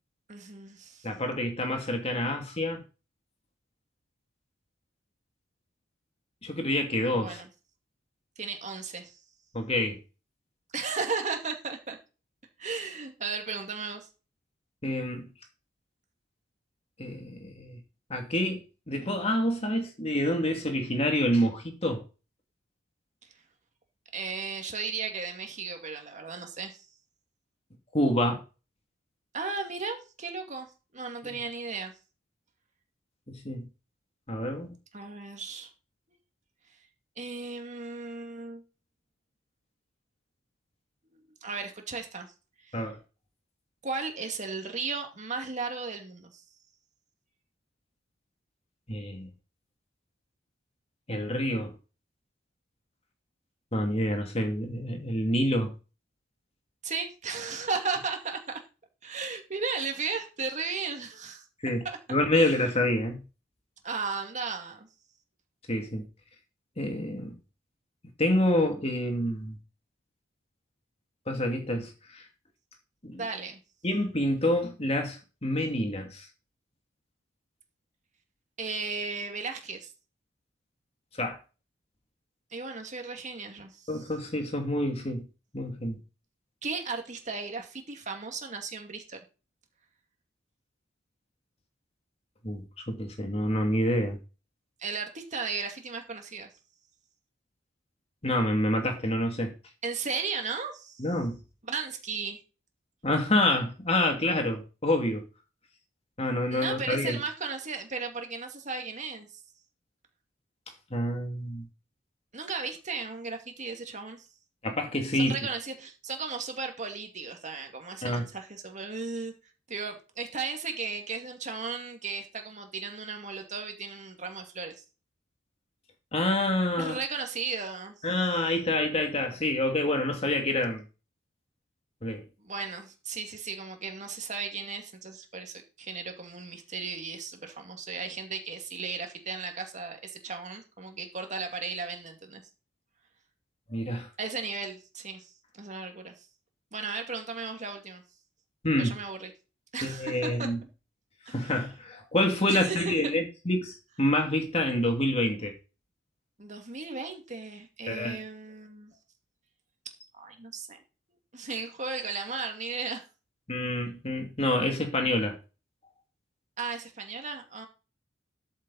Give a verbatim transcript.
Ujú. La parte que está más cercana a Asia, yo creería que dos. Bueno, tiene once. Ok. A ver, pregúntame vos. Em, eh, ¿a qué? de- ah, ¿vos sabés de dónde es originario el mojito? Eh, yo diría que de México, pero la verdad no sé. Cuba. Ah, mira, qué loco. No, no tenía ni idea. Sí, sí. A ver. A ver. Em, a ver, escucha esta. A ver. ¿Cuál es el río más largo del mundo? Eh, el río. No, ni idea, no sé. El, el Nilo. Sí. Mirá, le pegaste re bien. Sí. Igual medio que lo sabía, ¿eh? Anda. Sí, sí. Eh, tengo. em, pasa que esta es. Dale. ¿Quién pintó las Meninas? Eh, Velázquez. O sea, Y bueno, soy re genia yo. sos, sos- sí, sos muy, sí, muy genio. ¿Qué artista de graffiti famoso nació en Bristol? Uh, yo qué sé, no, no, ni idea. El artista de graffiti más conocido. No, me, me mataste, no, no sé. ¿En serio, no? No. Bansky. Ajá, ah, claro, obvio. No, no, no, No, no pero es el sabía. más conocido, pero porque no se sabe quién es. Ah, ¿Nunca viste un graffiti de ese chabón? capaz que Son sí. reconocidos, son como súper políticos también, como ese Ah, mensaje súper... "Uh". Tipo, está ese que, que es de un chabón que está como tirando una molotov y tiene un ramo de flores. Es ah, reconocido. ah, ahí está, ahí está, ahí está. Sí, ok, bueno, no sabía que eran. Ok. Bueno, sí, sí, sí, como que no se sabe quién es, entonces por eso generó como un misterio y es súper famoso. Y hay gente que si le grafitea en la casa ese chabón, como que corta la pared y la vende, ¿entendés? Mira. A ese nivel, sí, es una locura. Bueno, a ver, pregúntame vos la última, pues ya Hmm, me aburrí. eh, ¿cuál fue la serie de Netflix más vista en dos mil veinte? dos mil veinte. Eh, em, Ay, no sé. El juego del calamar, ni idea. mm, mm, no, es española. Ah, ¿es española? Ah,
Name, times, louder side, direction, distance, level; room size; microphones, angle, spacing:
voice 1, 0.3-1.1 7.1-7.5 8.4-9.2 10.7-12.0 12.6-14.1 24.1-26.9 29.3-30.7 30.9-31.9 34.9-35.7 37.2-38.6 41.4-42.3 42.6-42.8 43.8-46.4 56.8-58.6 59.0-61.4 61.8-62.0 62.3-62.6 63.8-64.9 73.1-73.6 78.6-79.9 82.5-84.0 86.6-89.2 94.8-96.5 99.8-101.0 101.7-102.4 106.5-109.3 112.3-114.3 115.1-119.3 119.7-124.7 126.8-128.1 132.4-142.4 144.2-145.3 145.5-146.1 146.7-148.0 148.8-149.3 149.7-150.5 151.3-151.7 152.5-153.1 156.4-158.9 160.1-160.8 161.3-163.0 166.6-167.7, right 4 dB, 40° right, 2.4 m, -35 dB
voice 2, 1.0-2.8 6.4-7.4 9.5-10.0 14.8-15.3 17.0-17.8 18.1-22.0 27.9-28.4 31.2-31.3 33.4-33.7 34.3-34.7 42.7-43.0 48.9-49.3 51.1-51.7 53.7-55.7 61.6-61.8 62.1-63.2 65.7-66.0 66.8-67.3 68.2-69.6 71.3-72.2 73.0-73.2 73.8-76.3 81.2-81.4 83.9-85.3 85.5-86.0 92.4-94.2 98.2-99.5 101.0-101.4 103.0-105.3 106.2-107.2 110.9-111.7 114.6-115.4 118.0-118.3 126.1-127.0 128.0-130.8 132.0-132.2 143.7-144.1 148.6-149.0 149.8-150.6 151.3-155.5 157.9-158.2 163.5-165.4, left 1 dB, 35° left, 2.6 m, -27 dB
13.5 x 6.5 x 4.2 m
head